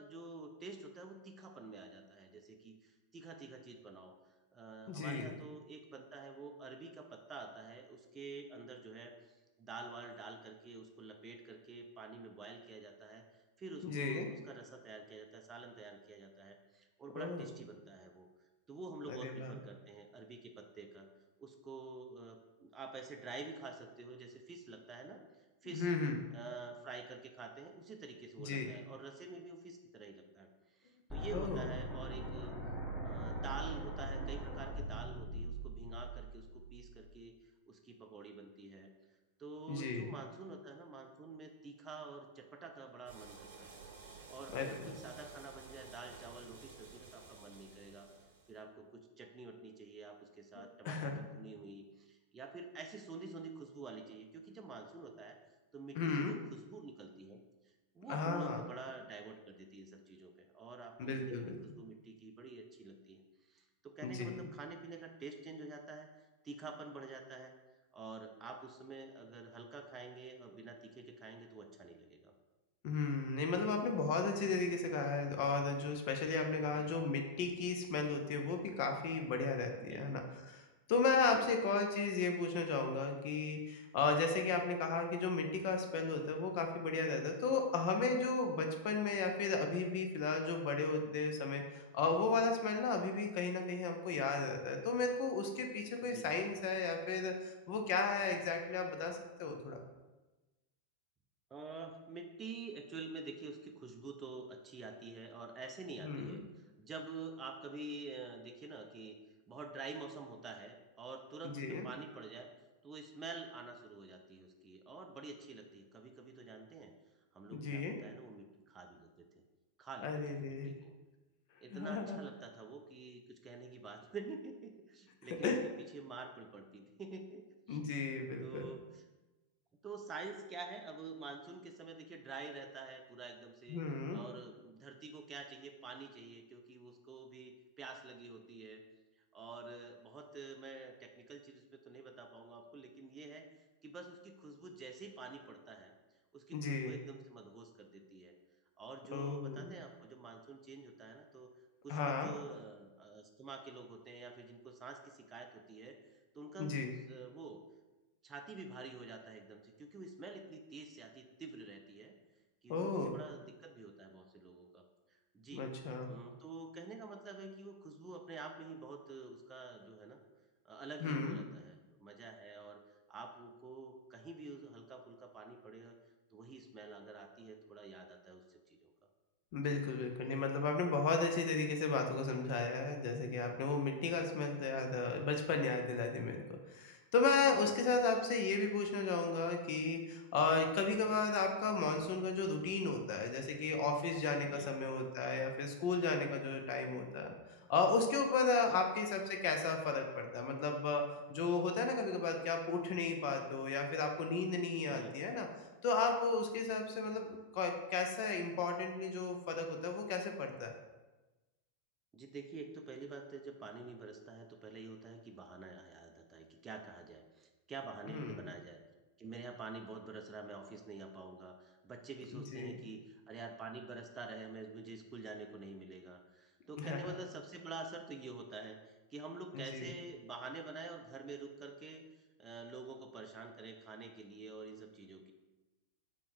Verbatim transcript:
जो टेस्ट होता है वो तीखापन में आ जाता है, जैसे कि तीखा-तीखा चीज़ बनाओ। अ, हमारे यहाँ जी। तो एक बनता है वो अरबी का पत्ता आता है, उसके अंदर जो है दाल-वाल डाल करके उसको लपेट करके पानी में बॉयल किया जाता है, फिर उसको जी। उसका रसा तैयार किया जाता है, सालन तैयार किया जाता है और बड़ा टेस्टी ओह! बनता है वो। तो वो हम लोग बहुत अरे प्रेफ़र वाह! करते हैं अरबी के पत्ते का। उसको अ, आप ऐसे ड्राई भी खा सकते हो, जैसे फ़िश लगता है ना, फ़िश हुँ, हुँ। अ, फ्राई करके खाते हैं, उसी तरीके से वो लगता है जी। और रसे में भी वो फ़िश की तरह ही लगता है। तो ये होता ओह! है और एक अ, दाल होता है, कई प्रकार की दाल होती है, उसको भिगा करके, उसको पीस करके उसकी पकौड़ी बनती है। तो जो जी। मानसून होता है ना, मानसून में तीखा और चटपटा का बड़ा मन करता है और अगर अरे कोई वाह! सादा खाना बन जाए, दाल-चावल, रोटी-सब्ज़ी ना, तो आपका मन नहीं करेगा। फिर आपको कुछ चटनी-वटनी चाहिए, आप उसके साथ टमाटर की भुनी हुई या फिर ऐसी सोंधी-सोंधी खुशबू वाली चाहिए क्योंकि जब मानसून होता है, तो मिट्टी से जो हुँ। खुशबू निकलती है, वो हम लोग को हाँ। बड़ा डाइवर्ट कर देती है इन सब चीज़ों पे और आपको बिल्कुल, गंदी-गंदी बिल्कुल। खुशबू मिट्टी की बड़ी अच्छी लगती है। तो कहने का मतलब जी। खाने-पीने का टेस्ट चेंज हो जाता है, तीखापन बढ़ जाता है और आप उस समय अगर हल्का खाएँगे और बिना तीखे के खाएँगे तो वो अच्छा नहीं लगेगा। हुँ, नहीं मतलब आपने बहुत अच्छे तरीके से कहा है और जो स्पेशली आपने कहा जो मिट्टी की स्मेल होती है वो भी काफ़ी बढ़िया रहती है, है जी, ना? तो मैं आपसे एक जी। और चीज़ ये पूछना चाहूँगा कि अ, जैसे कि आपने कहा कि जो मिट्टी का स्मेल होता है वो काफ़ी बढ़िया रहता है, तो हमें जो बचपन में या फिर अभी भी फिलहाल जो बड़े होते समय अ, वो वाला स्मेल ना अभी भी कहीं न कहीं हमको याद रहता है। तो मेरे को उसके पीछे कोई जी। साइंस है या फिर वो क्या है एग्ज़ैक्टली आप बता सकते हो थोड़ा? अ, मिट्टी एक्चुअल में देखिए उसकी खुशबू तो अच्छी आती है और ऐसे नहीं आती है। हुँ। जब आप कभी अ, देखिए ना कि बहुत ड्राई मौसम होता है और तुरंत उस पे जी। पानी पड़ जाए, तो वो स्मेल आना शुरू हो जाती है उसकी और बड़ी अच्छी लगती है। कभी-कभी तो जानते हैं, हम लोग क्या जी। होता है ना, वो मिट्टी खा भी लेते थे, खा लेते थे अरे वो रे! मिट्टी को। इतना अच्छा लगता था वो कि कुछ कहने की बात नहीं। लेकिन उसके पीछे मार बड़ी पड़ती थी। जी, बिल्कुल। तो तो साइंस क्या है, अब मानसून के समय देखिए ड्राई रहता है पूरा एकदम से हुँ। और धरती को क्या चाहिए, पानी चाहिए क्योंकि वो उसको भी प्यास लगी होती है और बहुत मैं टेक्निकल चीज़ उसमें तो नहीं बता पाऊँगा आपको, लेकिन ये है कि बस उसकी खुशबू जैसे ही पानी पड़ता है, उसकी खुशबू जी। एकदम से मदहोश कर देती है। और जो बताते हैं ओह! आपको, जब मानसून चेंज होता है ना, तो कुछ लोग जो हाँ। अ, अस्थमा के लोग होते हैं या फिर जिनको साँस की शिकायत होती है, तो उनका जी। स वो छाती भी भारी हो जाता है एकदम से क्योंकि वो स्मेल इतनी तेज़ से आती है, तीव्र रहती है कि उससे ओह! बड़ा दिक्कत भी होता है बहुत से लोगों का। जी। अच्छा। उम, तो कहने का मतलब है कि वो खुशबू अपने आप में ही बहुत उसका जो है ना अ, अलग ही वो हुँ। रहता है, मज़ा है और आपको कहीं भी उस हल्का-फुल्का पानी पड़े तो वही स्मेल अगर आती है तो बड़ा याद आता है उस सब चीज़ों का। बिल्कुल, बिल्कुल। नहीं मतलब आपने बहुत अच्छी तरीके से बातों को समझाया है, जैसे कि आपने वो मिट्टी का स्मेल तो याद अ, बचपन याद दिला दी मेरे को। तो मैं उसके साथ आपसे ये भी पूछना चाहूँगा कि अ, कभी-कभार आपका मानसून का जो रूटीन होता है, जैसे कि ऑफ़िस जाने का जी। समय होता है या फिर स्कूल जाने का जो टाइम होता है अ, उसके ऊपर अ, आपके हिसाब से कैसा फ़र्क पड़ता है? मतलब अ, जो होता है ना कभी-कभार कि आप उठ नहीं पाते हो या फिर आपको नींद नहीं जी। आती है ना? तो आप उसके हिसाब से मतलब क कैसा इम्पोर्टेंटली जो फ़र्क होता है वो कैसे पड़ता है? जी देखिए, एक तो पहली बात है, जब पानी नहीं बरसता है तो पहले ये होता है कि बहाना आ याद आता है कि क्या कहा जाए? क्या बहाने हुँ, बनाया जाए? कि मेरे यहाँ पानी बहुत बरस रहा है, मैं ऑफ़िस नहीं आ पाऊँगा। बच्चे भी सोचते हैं जी। कि अरे यार, पानी बरसता रहे, मैं मुझे स्कूल जाने को नहीं मिलेगा। तो कहने का मतलब सबसे बड़ा असर तो ये होता है कि हम लोग कैसे जी, बहाने बनाएँ और घर में रुक कर के अ, लोगों को परेशान करें खाने के लिए और इन सब चीज़ों के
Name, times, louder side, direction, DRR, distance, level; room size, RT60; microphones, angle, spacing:
voice 1, 0.0-4.1 4.5-18.3 18.7-21.1 21.4-25.2 25.6-25.9 26.3-30.5 30.8-32.5 33.0-37.4 37.7-38.9 39.4-48.1 48.5-55.4 55.7-57.4 57.9-63.2 63.5-67.5 67.9-72.3 76.6-76.9 79.8-80.1 81.3-81.5 96.0-96.4 101.5-109.2 109.5-112.5 112.8-116.9 117.3-119.3 119.8-120.9 121.6-129.0 129.8-133.8 134.1-138.8 139.3-143.5 143.8-145.9 146.3-148.3 148.8-151.5 151.8-156.0 156.3-156.8 157.1-157.6 158.2-162.2 162.6-164.8 165.1-165.7 166.0-170.2 170.6-172.8 173.1-176.0 176.3-178.9 179.7-179.8 183.9-184.3 187.6-188.0 194.4-194.7 198.7-198.8 204.9-205.1 212.1-218.8 219.2-232.1 232.4-235.3, right 3 dB, 20° right, 3 dB, 0.4 m, -49 dB
voice 2, 4.9-5.4 13.8-14.3 17.2-17.4 19.1-19.6 25.7-26.2 28.4-28.7 31.3-31.6 39.7-40.1 44.5-44.9 50.8-51.2 55.9-56.3 58.1-58.6 61.0-61.6 64.0-64.4 72.8-80.6 80.9-99.8 106.0-106.4 111.5-111.9 117.5-118.0 120.0-120.8 121.7-122.2 125.4-125.6 127.7-128.7 133.7-134.2 146.5-146.9 149.1-149.8 151.9-152.3 156.6-156.9 162.7-163.2 165.5-166.1 171.0-171.4 179.5-197.3 197.7-210.7 218.1-218.5 222.3-222.8 226.8-227.1 229.5-229.9, left 4 dB, 50° left, 5 dB, 0.5 m, -35 dB
sound 1, 31.1-37.1, right 1 dB, 10° left, 1.0 m, -41 dB
sound 2, 43.1-48.6, right 4 dB, 65° right, 0.8 m, -54 dB
4.2 x 3.1 x 3.9 m, 1.1 s
figure-of-eight pair, 90°, 0 cm